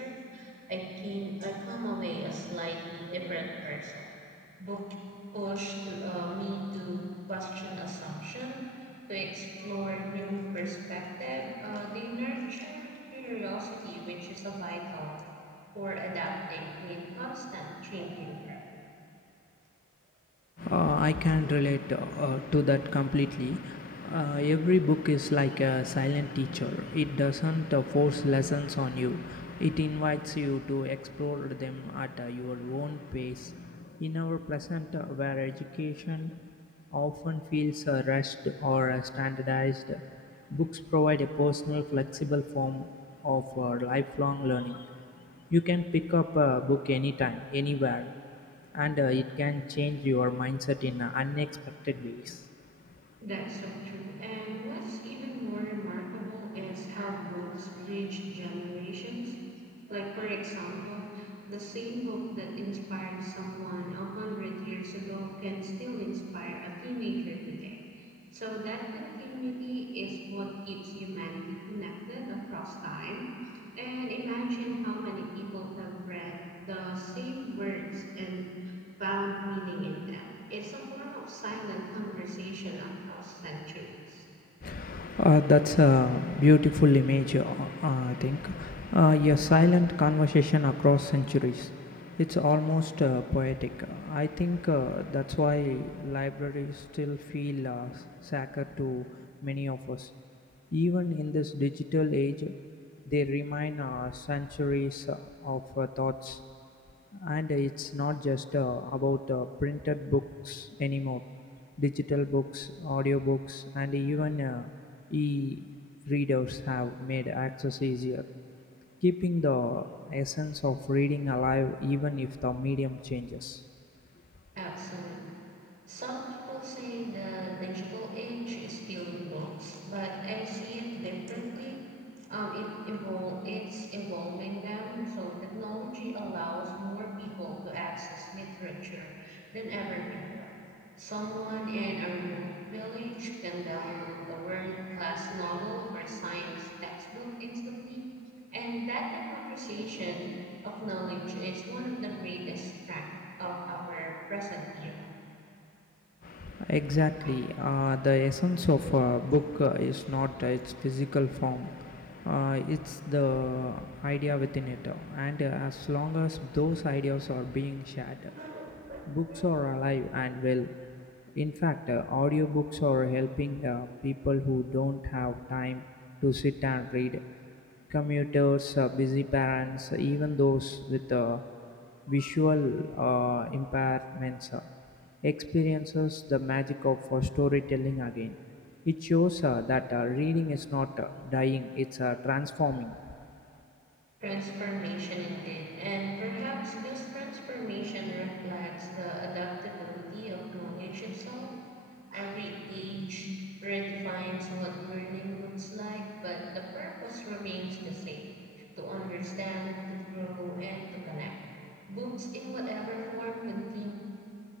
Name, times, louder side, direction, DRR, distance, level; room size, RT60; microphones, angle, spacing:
voice 1, 0.0-4.1 4.6-5.0 5.3-8.6 9.1-15.1 15.7-18.7 53.2-59.4 59.9-68.1 68.3-73.3 73.7-84.2 124.5-125.4 125.9-131.9 132.3-140.5 141.0-148.1 148.5-150.3 150.6-153.1 153.4-155.1 157.2-157.3 158.8-159.0 168.3-169.7 194.2-201.6 202.1-203.3 203.6-208.2 208.7-211.3 211.9-213.9, right 1 dB, 40° right, 2 dB, 4.4 m, -37 dB
voice 2, 20.6-36.5 36.9-40.0 40.5-42.9 43.2-45.0 45.5-48.1 48.7-51.6 51.8-52.5 84.6-100.1 100.7-102.5 103.1-106.4 107.2-111.2 111.8-114.7 115.1-115.7 116.1-118.2 119.0-123.6 156.2-168.3 169.1-170.8 171.4-175.8 176.2-177.2 177.9-181.4 182.1-184.7 185.2-188.3 188.9-193.0, left 3 dB, 40° left, 11 dB, 0.6 m, -28 dB
29.5 x 26.0 x 6.5 m, 2.7 s
head